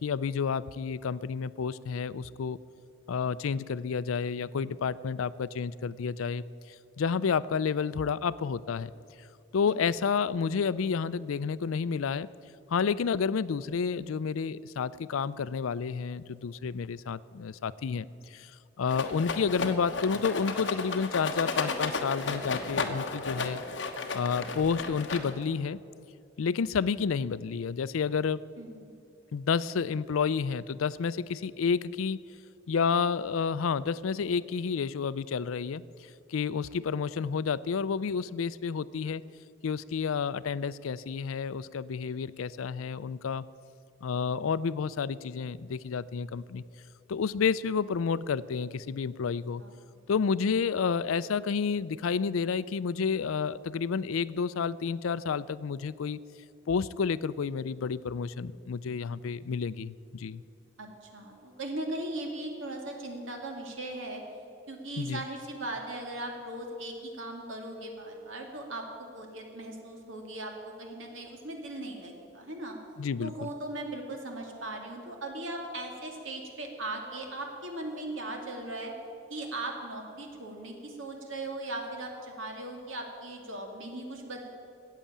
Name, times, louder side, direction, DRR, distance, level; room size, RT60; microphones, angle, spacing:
voice 1, 0.0-2.6 3.1-6.4 7.0-8.9 9.5-12.3 12.7-18.1 18.3-18.5 18.8-23.6 24.1-25.8 26.4-28.4 29.3-32.2 32.7-35.8 36.3-39.2 39.6-43.4 44.0-46.6 47.1-49.6 50.1-56.2 56.7-60.4 65.0-65.2 73.0-73.3, left 6 dB, 85° left, 18 dB, 0.4 m, -30 dB
Rattle, 18.9-25.6, left 4 dB, 60° left, 1.1 m, -33 dB
voice 2, 28.6-28.9 49.6-49.8 60.8-64.2 64.7-72.8 73.2-78.9 79.3-84.5, right 2 dB, 75° right, 2 dB, 2.3 m, -38 dB
14.5 x 8.3 x 8.7 m, 2.6 s
head